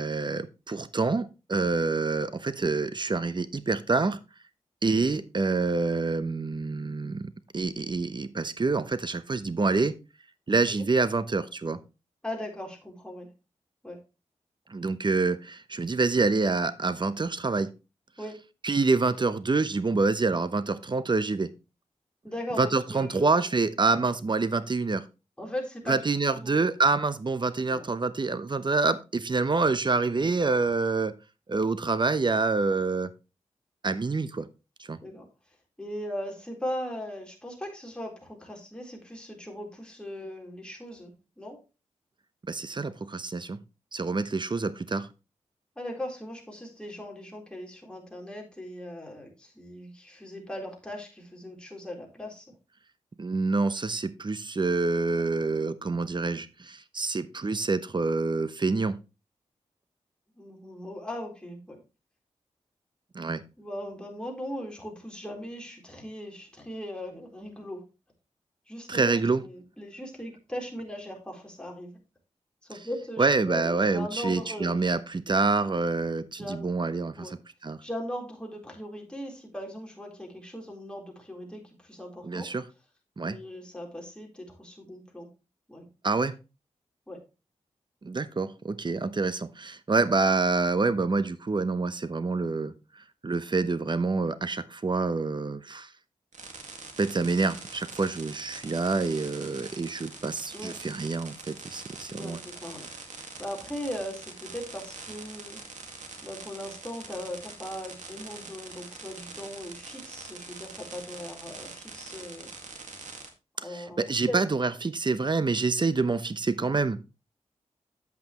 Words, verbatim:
Heu, pourtant, heu, en fait, heu, je suis arrivé hyper tard et hem et et et parce qu'en fait, à chaque fois, je dis: «Bon allez, là, j'y vais à vingt heures», tu vois? Ah d'accord, je comprends, ouais. Ouais. Donc heu, je me dis: «Vas-y, allez, à à vingt heures, je travaille». Oui. Puis il est vingt heures deux, je dis: «Bon, bah, vas-y, alors à vingt heures trente, heu, j'y vais». D'accord, vingt heures donc heu trente-trois, je fais: «Ah mince, bon allez, vingt et une heures». En fait, c'est pas vingt et une heures forcément deux, «Ah mince, bon vingt et une heures trente, vingt et un vingt et un hop» et finalement, heu, je suis arrivé, heu heu, au travail à, heu, à minuit quoi, tu vois? D'accord et heu, c'est pas, heu je pense pas que ce soit procrastiner, c'est plus, heu, tu repousses, heu, les choses, non? Bah, c'est ça la procrastination, c'est remettre les choses à plus tard. Ah d'accord, parce que moi je pensais que c'était genre les gens qui allaient sur internet et heu, qui qui faisaient pas leurs tâches, qui faisaient autre chose à la place. Non, ça c'est plus, heu, comment dirais-je? C'est plus être, heu, feignant. Mmh mh. Ah OK, ouais. Ouais. Bah bah, moi non, heu, je repousse jamais, je suis très je suis très, heu, réglo. Juste Très les réglo? les les juste les tâches ménagères, parfois ça arrive. Parce qu'en fait, heu, j'ai Ouais, bah, j'ai ouais, ou un tu les ordre, tu les remets heu à plus tard, heu, tu j'ai dis: un «Bon allez, on va faire ouais, ça plus tard». j'ai un ordre de priorité et si par exemple je vois qu'il y a quelque chose dans mon ordre de priorité qui est plus Bien important, sûr, ouais. heu, ça va passer peut-être au second plan. Ouais. Ah ouais? Ouais. D'accord, OK, intéressant. Ouais, bah, ouais, bah, moi du coup, ouais, non, moi c'est vraiment le le fait de vraiment, heu, à chaque fois, heu, en fait, ça m'énerve. Chaque fois, je je suis là et heu et je passe je Ouais. fais rien en fait et c'est c'est Ouais, vraiment c'est ça, ouais. Bah, après, heu, c'est peut-être parce que, bah, pour l'instant, tu as tu as pas vraiment de d'emploi du temps, heu, fixe. Je veux dire, tu as pas d'horaire, heu, fixe, heu heu, Bah, en tout j'ai cas pas d'horaire fixe, c'est vrai, mais j'essaye de m'en fixer quand même.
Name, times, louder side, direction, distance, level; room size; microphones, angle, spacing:
voice 1, 0.0-4.2 4.8-9.9 10.5-11.8 14.7-17.7 18.6-21.5 22.6-25.0 25.9-31.2 31.5-33.1 33.8-34.5 34.9-35.0 42.5-43.6 43.9-45.1 53.2-59.0 63.1-63.4 68.9-69.4 73.2-77.8 82.2-82.6 83.2-83.4 86.0-86.4 88.0-95.9 97.0-102.4 113.6-117.1, right 3 dB, 40° right, 0.8 m, -27 dB
voice 2, 12.2-13.3 13.8-14.0 18.2-18.4 22.2-23.4 25.4-26.0 26.3-26.7 27.7-27.9 35.0-35.3 35.8-41.6 45.8-52.6 60.4-61.8 63.6-67.8 68.7-69.0 69.4-72.0 72.6-74.9 76.4-76.9 77.2-77.4 77.8-82.5 83.2-85.3 85.7-85.9 87.1-87.2 100.5-100.7 102.1-102.9 103.4-105.6 106.2-112.5 113.6-114.0 114.3-114.4, left 1 dB, 10° left, 4.0 m, -39 dB
sound 1, 96.3-113.3, right 4 dB, 75° right, 2.0 m, -44 dB
9.3 x 8.0 x 3.1 m
cardioid pair, 50°, 12 cm